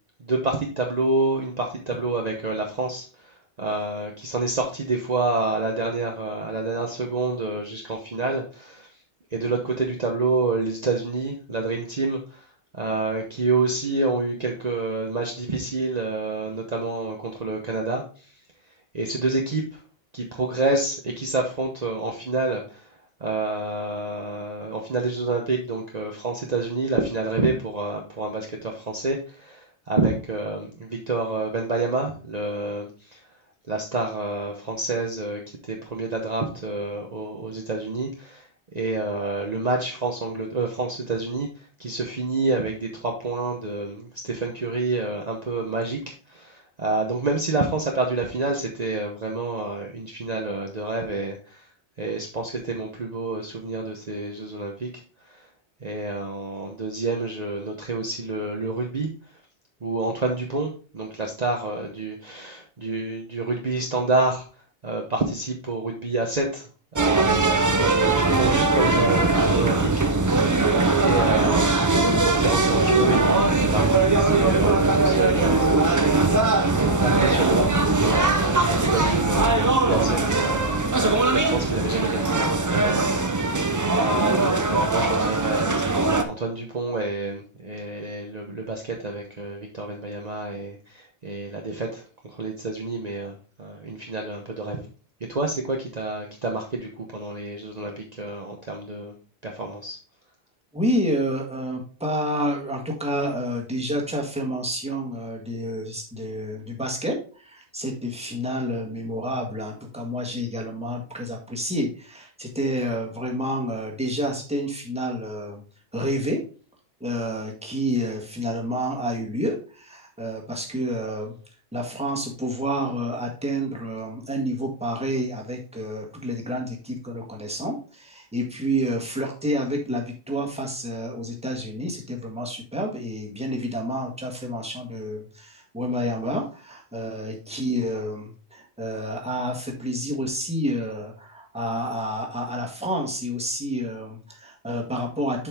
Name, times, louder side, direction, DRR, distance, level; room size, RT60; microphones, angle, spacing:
voice 1, 0.2-8.9 9.3-12.4 12.8-18.3 18.9-19.8 20.1-33.2 33.7-35.4 35.7-38.5 38.7-51.7 52.0-54.9 55.2-55.5 55.8-59.1 59.8-64.4 64.8-66.6 66.9-70.4 71.0-76.3 76.7-77.7 78.0-83.0 83.4-94.9 95.3-99.1 99.4-100.0, right 3 dB, 40° right, 0 dB, 1.1 m, -28 dB
sound 1, 67.0-86.2, right 3 dB, 25° right, 0.5 m, -21 dB
voice 2, 100.7-115.6 115.9-116.4 117.0-121.3 121.7-145.5, equal, 5° right, 0 dB, 1.7 m, -29 dB
7.2 x 5.4 x 3.5 m, 0.38 s
omnidirectional pair, 1.1 m